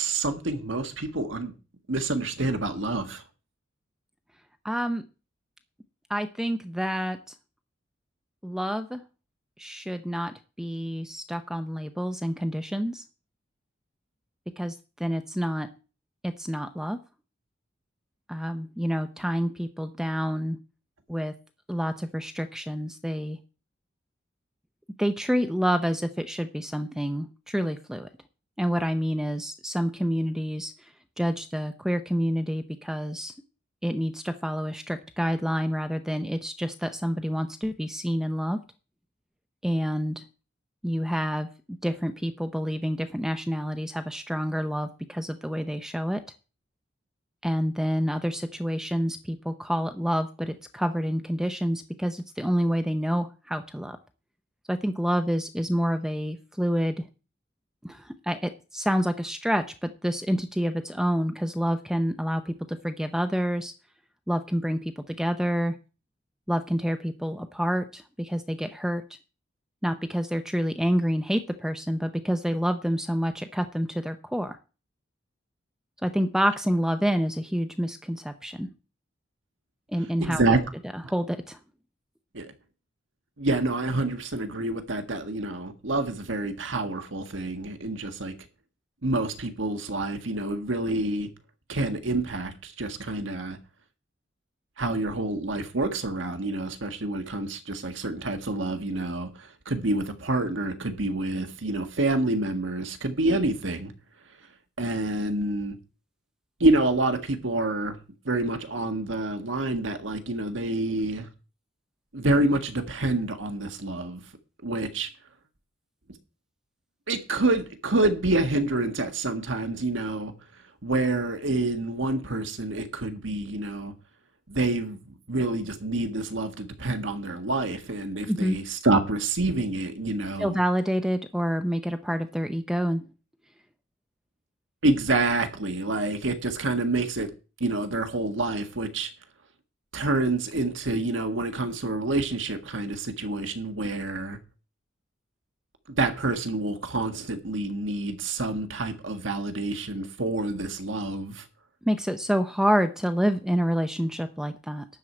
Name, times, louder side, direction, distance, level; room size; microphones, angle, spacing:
voice 1, 0.0-1.5 1.9-3.2 80.2-80.6 82.3-82.5 83.4-88.3 89.0-91.3 91.7-93.6 94.8-103.9 104.8-105.8 106.6-108.0 108.2-111.3 112.1-114.2 114.6-115.1 117.1-120.3 120.8-123.9 124.5-130.6 134.8-137.3 137.6-139.1 139.9-144.4 145.9-151.4, right 2 dB, 85° right, 1.7 m, -27 dB
voice 2, 4.6-5.0 6.1-7.3 8.4-9.0 9.6-13.0 14.6-14.7 15.0-15.7 16.2-17.0 18.3-20.6 21.1-21.3 21.7-23.4 25.0-28.1 28.6-30.7 31.2-33.3 33.8-38.6 39.6-40.2 40.8-46.2 47.4-54.0 54.7-57.0 57.8-63.7 64.3-65.8 66.5-69.0 69.8-74.6 76.0-78.7 79.9-80.5 80.9-81.6 128.3-128.6 130.4-133.0 151.8-154.9, equal, 5° right, 0.7 m, -28 dB
12.5 x 4.7 x 8.6 m
head